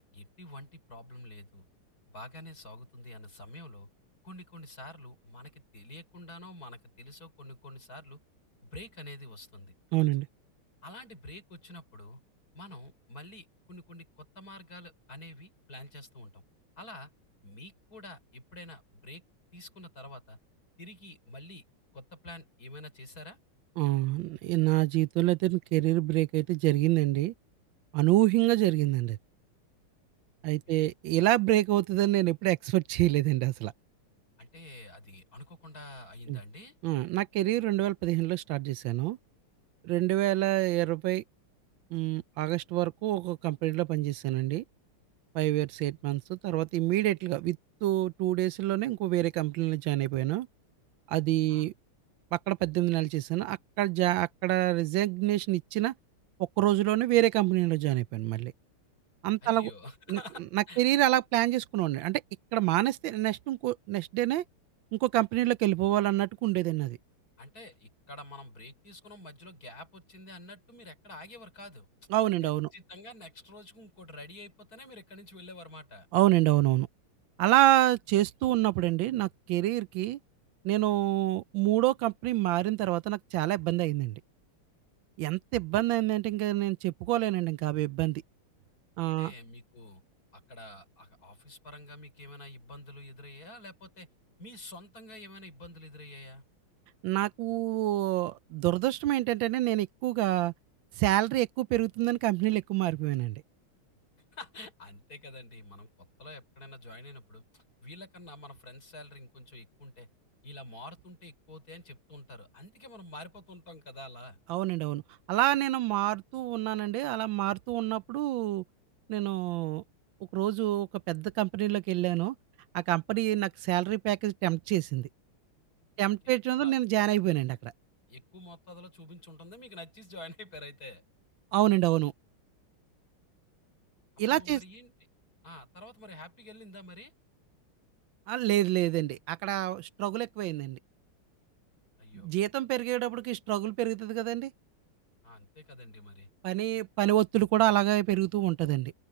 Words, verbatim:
ఎటువంటి ప్రాబ్లమ్ లేదు. బాగానే సాగుతుంది అన్న సమయంలో కొన్ని కొన్ని సార్లు మనకి తెలియకుండానో, మనకు తెలుసో కొన్ని కొన్ని సార్లు బ్రేక్ అనేది వస్తుంది రోజు. అవునండి. అలాంటి బ్రేక్ వచ్చినప్పుడు మనం మళ్ళీ కొన్ని కొన్ని కొత్త మార్గాలు అనేవి ప్లాన్ చేస్తూ ఉంటాం. అలా మీకు కూడా ఎప్పుడైనా బ్రేక్ తీసుకున్న తర్వాత తిరిగి మళ్ళీ కొత్త ప్లాన్ ఏమైనా చేశారా? ఆ! నా జీవితంలో అయితే కెరీర్ బ్రేక్ అయితే జరిగిందండి. అనూహ్యంగా జరిగిందండి అది. అయితే ఇలా బ్రేక్ అవుతదని నేనెప్పుడు ఎక్స్‌పెక్ట్ చేయలేదండి అసల. అంటే అది అనుకోకుండా హ్మ్. అయిందా అండి? ఆ! నా కెరీర్ రెండు వేల పదిహేనులో స్టార్ట్ చేశాను. రెండు వేల ఇరవై హ్మ్. ఆగస్ట్ వరకు ఒక కంపెనీలో పనిచేశానండి. ఐదు ఇయర్స్, ఎనిమిది మంత్స్. తర్వాత ఇమ్మీడియేట్‌గా విత్ రెండు డేస్‌లోనే ఇంకో వేరే కంపెనీలో జాయిన్ అయిపోయాను. అది ఆ! అక్కడ పద్దెనిమిది నెలలు చేశాను. అక్కడ జా అక్కడ రిజగ్నేషన్ ఇచ్చిన ఒక్క రోజులోనే వేరే కంపెనీలో జాయిన్ అయిపోయాను మళ్ళీ. అంతలాగు అయ్యో! న నా కెరీర్ అలా ప్లాన్ చేసుకునేవాడిని. అంటే ఇక్కడ మానేస్తే నెక్స్ట్ ఇంకో నెక్స్ట్ డేనే ఇంకో కంపెనీలోకెళ్ళిపోవాలన్నట్టుగా ఉండేదండి నాది. అంటే ఇక్కడ మనం బ్రేక్ తీసుకున్నాం. మధ్యలో గ్యాప్ వచ్చింది అన్నట్టు మీరెక్కడ ఆగేవారు కాదు. అవునండి. అవును. ఖచ్చితంగా నెక్స్ట్ రోజుకి ఇంకోటి రెడీ అయిపోతేనే మీరిక్కడి నుంచి వెళ్ళేవారుమాట. అవునండి. అవునవును. అలా చేస్తూ ఉన్నప్పుడండి నా కెరీర్‌కి నేను మూడో కంపెనీ మారిన తర్వాత నాకు చాలా ఇబ్బందయిందండి. ఎంత ఇబ్బందయిందంటే ఇంక నేను చెప్పుకోలేనండి ఇంకా ఆ ఇబ్బంది. అంటే ఆహ్, మీకు అక్కడ ఆహ్, ఆఫీస్ పరంగా మీకేమైనా ఇబ్బందులు ఎదురయ్యాయా? లేపోతే మీ సొంతంగా ఏమైనా ఇబ్బందులు ఎదురయ్యాయా? నాకు దురదృష్టం ఏంటంటేనే నేను ఎక్కువగా సాలరీ ఎక్కువ పెరుగుతుందని కంపెనీలు ఎక్కువ మారిపోయానండి. అంతే కదండీ. మనం కొత్తలో ఎక్కడైనా జాయిన్ అయినప్పుడు వీళ్ళకన్నా మన ఫ్రెండ్స్ సాలరీ ఇంకొంచెం ఎక్కువుంటే, ఇలా మారుతుంటే ఎక్కువవుతాయని చెప్తూ ఉంటారు. అందుకే మనం మారిపోతూ ఉంటాం కదా అలా. అవునండి. అవును. అలా నేను మారుతూ ఉన్నానండి. అలా మారుతూ ఉన్నప్పుడు నేను ఒకరోజు ఒక పెద్ద కంపెనీలోకెళ్ళాను. ఆ కంపెనీ నాకు సాలరీ ప్యాకేజ్ టెంప్ట్ చేసింది. Tempt okay. చేయడంతో చాలా నేను జాయిన్ అయిపోయానండి అక్కడ. ఎక్కువ మోతాదులో చూపించుంటుంది. మీకు నచ్చేసి జాయిన్ అయిపోయారైతే. అవునండి. అవును. ఇలా అప్పుడు చేసి మరి ఏంటి? ఆ! తర్వాత మరి హ్యాపీగెళ్ళిందా మరి? ఆ! లేదు లేదండి. అక్కడ స్ట్రగుల్ ఎక్కువయిందండి. అయ్యో! జీతం పెరిగేటప్పటికి స్ట్రగుల్ పెరుగుతది కదండీ! ఆ! అంతే కదండీ మరి. పని, పని ఒత్తిడి కూడా అలాగే పెరుగుతూ ఉంటదండి.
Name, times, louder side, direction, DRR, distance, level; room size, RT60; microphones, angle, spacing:
voice 1, 0.1-1.6 2.1-3.9 4.2-8.2 8.6-9.7 10.8-12.2 12.5-16.4 16.8-17.1 17.4-19.2 19.5-20.4 20.8-21.6 21.9-23.4 30.7-30.8 34.4-36.8 51.5-51.7 59.4-60.8 67.4-71.9 72.4-76.1 89.0-90.0 90.3-94.1 94.4-96.4 104.3-105.9 106.2-110.1 110.4-114.4 126.0-126.8 128.1-131.0 134.3-134.9 135.4-137.1 142.0-142.3 145.2-146.3, left 1 dB, 40° left, 5.4 m, -48 dB
voice 2, 9.9-10.3 23.8-27.3 27.9-29.2 30.4-33.7 36.3-36.4 36.8-39.2 39.8-41.2 41.9-44.6 45.3-50.5 51.1-51.7 52.3-55.9 56.6-58.5 59.2-59.7 60.1-60.2 60.5-62.2 62.5-64.4 64.9-67.0 72.1-72.7 76.1-76.9 77.4-80.2 80.6-84.2 85.2-88.2 89.0-89.3 97.0-100.5 101.0-103.4 114.5-115.0 115.3-118.6 119.1-119.8 120.3-122.4 122.7-125.1 126.0-127.7 131.5-132.1 134.2-134.6 138.3-140.8 142.2-144.5 146.4-148.9, right 15 dB, 75° right, 1.2 m, -27 dB
open air
omnidirectional pair, 2.4 m